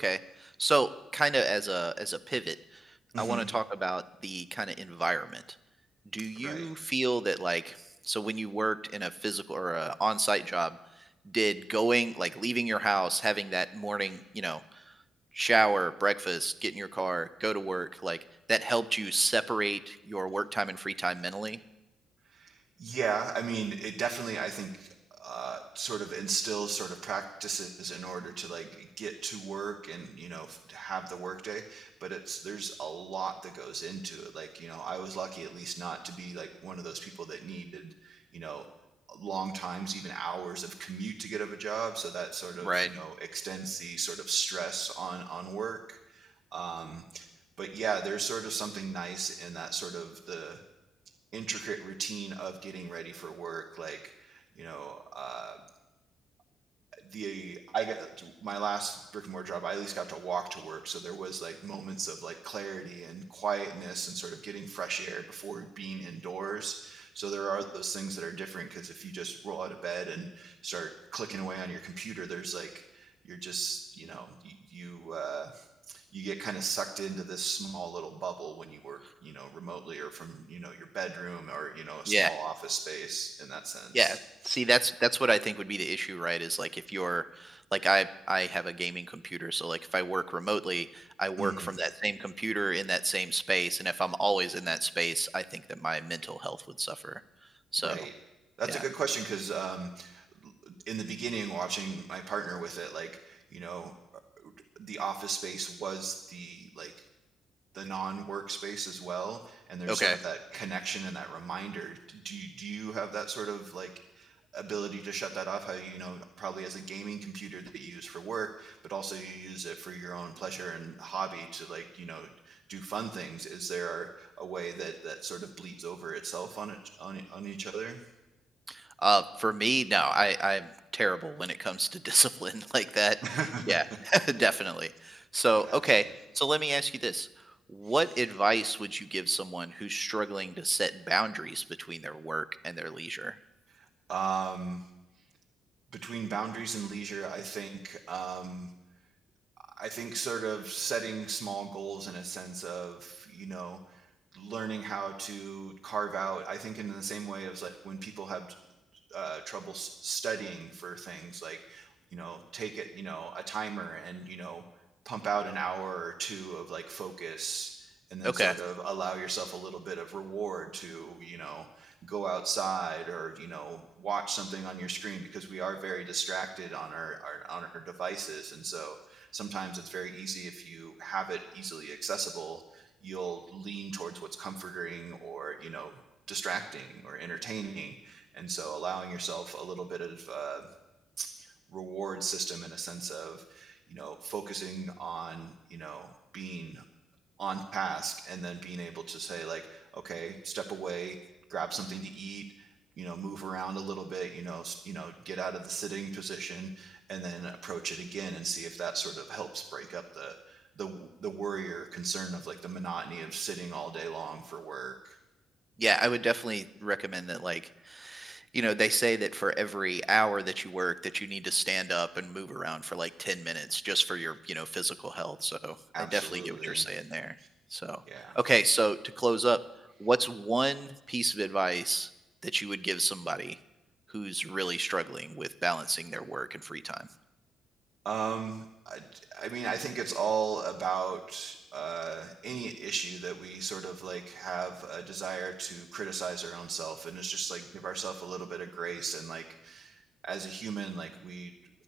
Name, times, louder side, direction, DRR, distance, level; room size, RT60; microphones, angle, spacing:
voice 1, 0.0-2.8 3.2-5.4 6.1-7.8 8.0-10.8 11.2-14.8 15.3-18.2 18.5-21.6 42.6-42.9 82.1-82.3 83.9-84.2 84.4-97.2 97.7-98.1 98.7-98.8 109.9-110.2 128.7-133.2 133.7-136.0 136.4-137.3 137.7-143.4 168.2-168.5 215.8-227.4 227.7-228.0 228.4-229.6 230.0-232.1 232.4-233.6 234.1-237.1, right 3 dB, 20° right, 15 dB, 0.7 m, -30 dB
voice 2, 3.1-3.5 6.3-6.8 14.1-14.2 22.2-38.7 39.1-47.3 47.6-50.6 51.3-55.6 57.0-84.2 84.4-84.6 91.4-91.8 97.8-98.1 98.6-103.9 104.4-107.1 107.7-113.9 114.2-128.0 133.2-133.7 135.7-135.8 137.8-138.0 143.7-144.9 146.0-148.7 149.8-154.1 154.3-158.5 159.1-164.6 165.0-186.0 186.3-190.7 191.2-196.8 197.4-201.2 201.5-202.7 203.0-215.2 225.9-227.0 227.4-227.5 228.1-228.4 238.0-251.5, right 6 dB, 60° right, 1 dB, 1.2 m, -37 dB
11.5 x 11.0 x 8.4 m, 1.0 s
cardioid pair, 90°, 0 cm